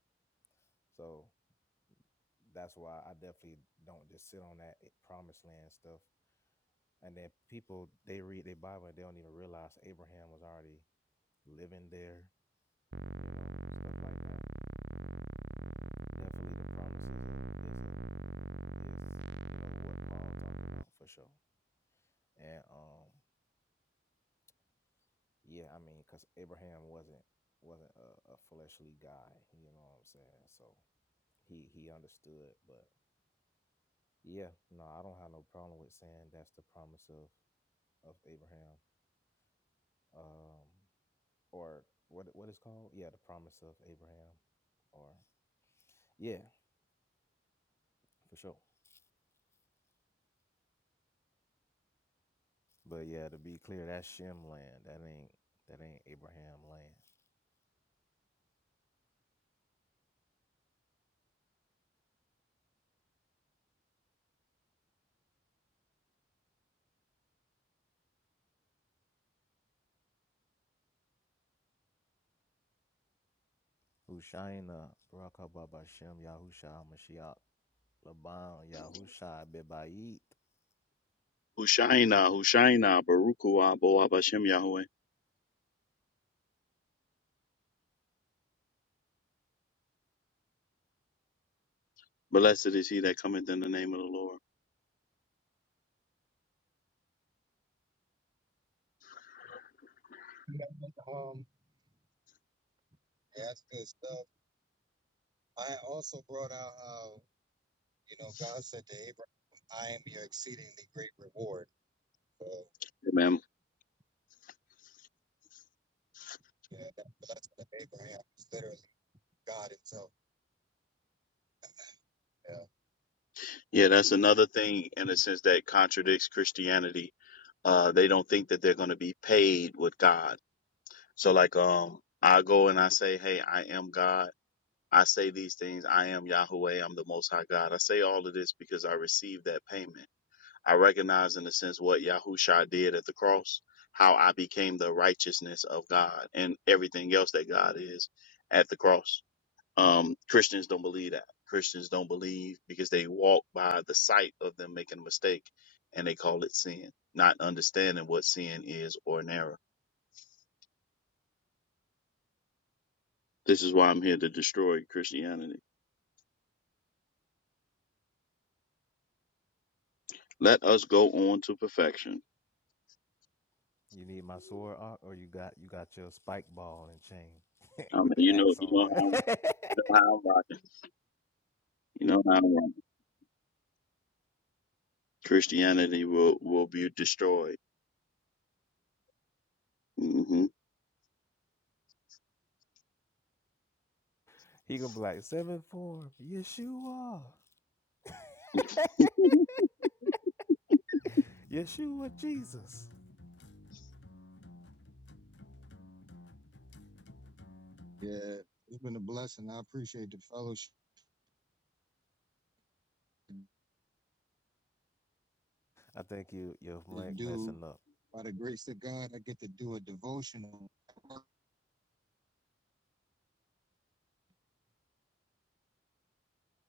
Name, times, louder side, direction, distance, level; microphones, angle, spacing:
voice 1, 2.5-6.0 7.0-10.8 11.5-12.3 13.2-13.5 13.8-14.4 16.1-17.9 18.8-19.0 19.5-21.3 22.4-23.1 25.4-27.2 27.6-30.7 31.5-32.8 34.2-36.4 36.7-37.3 38.0-38.8 40.1-40.7 41.5-41.8 42.1-44.3 44.9-45.2 46.2-46.5 48.3-48.6 48.9-49.0 52.9-55.3 55.7-56.9 74.1-77.4 78.0-80.2 173.9-179.9 194.3-197.4 198.0-199.6 200.1-200.2 201.0-202.9 215.8-217.8, left 1 dB, 15° left, 1.7 m, -44 dB
sound 1, 12.9-20.8, right 2 dB, 65° right, 1.3 m, -42 dB
voice 2, 81.6-84.9 92.3-94.4 99.4-99.6 100.2-100.3 113.1-113.4 116.3-116.4 123.4-127.1 127.6-130.4 131.2-132.0 132.2-134.3 134.9-140.0 140.7-143.6 143.9-148.1 148.5-149.2 149.8-155.4 155.9-156.9 157.2-159.6 163.5-165.6 170.1-172.2 177.9-179.1 179.9-180.6 182.0-182.7 185.2-187.6 190.0-190.5 199.2-199.4, left 5 dB, 50° left, 0.5 m, -27 dB
voice 3, 100.5-101.5 103.3-104.3 105.6-107.2 108.1-109.3 109.5-111.7 112.4-112.7 116.7-117.4 117.7-118.2 118.5-118.9 119.5-120.1 121.6-122.0 122.4-122.7 125.1-125.2 208.0-210.7 213.3-213.5 216.9-217.6 218.1-220.7 221.0-221.2, right 1 dB, 25° right, 3.6 m, -44 dB
sound 2, 201.0-208.2, left 1 dB, 80° left, 1.7 m, -54 dB
head